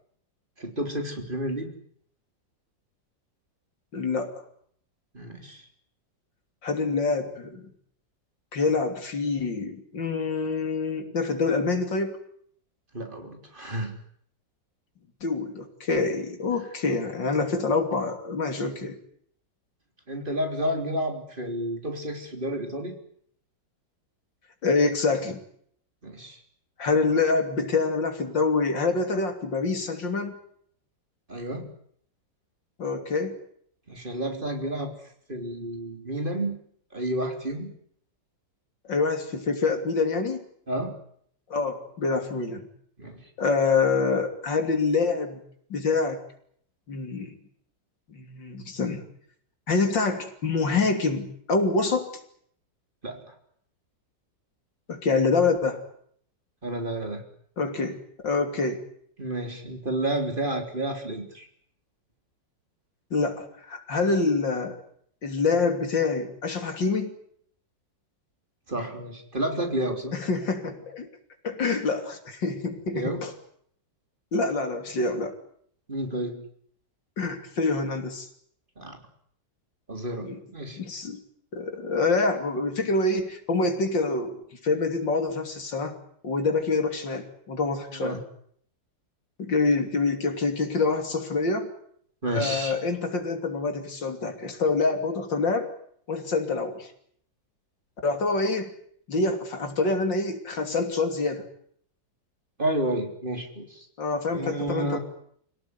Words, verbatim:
في التوب ستة في البريمير ليج؟ لا. ماشي. هل اللاعب بيلعب في مم... ده في الدوري الألماني طيب؟ لا برضه. دول اوكي اوكي انا لفيت على اربع. ماشي اوكي. انت اللاعب بتاعك بيلعب في التوب ستة في الدوري الايطالي؟ اكزاكتلي. ماشي. هل اللاعب بتاعنا بيلعب في الدوري هل اللاعب بيلعب في باريس سان جيرمان؟ ايوه. اوكي. عشان اللاعب بتاعك بيلعب في الميلان اي واحد فيهم؟ اي واحد في في فئة ميلان يعني؟ اه اه بيلعب في ميلان. آه هل اللاعب بتاعك استنى هل اللاعب بتاعك مهاجم او وسط؟ لا. اوكي يعني ده ولا ده؟ ولا ده ولا ده. اوكي اوكي ماشي. انت اللاعب بتاعك بيلعب في الانتر؟ لا. هل اللاعب بتاعي اشرف حكيمي؟ صح. ماشي. انت اللاعب بتاعك لياو صح؟ لا. لياو؟ لا لا لا مش لياو. لا. مين طيب؟ ثيو هرنانديز. اه أظهر. ماشي. الفكرة هو ايه هم الاثنين كانوا في مدريد مع بعض في نفس السنة وده باك يمين باك شمال الموضوع مضحك شوية. جميل جميل كده واحد صفر ليا. آه، انت تبدا انت المبادئ في السؤال بتاعك. اختار لاعب برضه اختار لاعب وانت تسال انت الاول. انا اعتبر ايه ليا افضليه ان انا ايه سالت سؤال زياده. ايوه ايوه ماشي بس اه فاهم. فانت طب انت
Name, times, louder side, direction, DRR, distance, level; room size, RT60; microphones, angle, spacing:
voice 1, 0.6-1.8 5.1-5.6 12.9-14.0 20.1-22.9 26.0-26.4 31.3-31.7 33.9-34.9 35.3-36.6 36.9-37.7 40.7-41.0 43.0-43.3 53.0-53.2 56.6-57.2 59.2-61.5 68.7-70.1 72.9-73.3 75.9-76.4 78.8-79.0 79.9-80.8 87.9-88.2 92.2-92.7 102.6-103.9 104.3-105.0, right 1 dB, 25° right, 4 dB, 3.5 m, -30 dB
voice 2, 3.9-4.3 6.6-7.7 8.5-12.2 15.2-19.0 24.6-25.4 26.8-30.3 32.8-33.4 38.8-40.4 41.5-42.7 43.4-45.4 45.7-46.2 46.9-47.4 48.1-49.1 49.7-52.1 54.9-55.8 57.6-58.0 58.2-58.8 63.1-64.8 65.2-67.2 70.1-71.1 71.4-73.3 74.3-75.3 77.2-78.3 80.2-80.4 80.8-81.2 81.5-86.0 86.2-88.2 89.4-91.7 92.3-95.7 96.1-96.9 98.0-98.7 99.1-101.5 104.0-105.0, left 3 dB, 80° left, 6 dB, 3.8 m, -26 dB
27.5 x 18.0 x 9.6 m, 0.66 s
omnidirectional pair, 2.0 m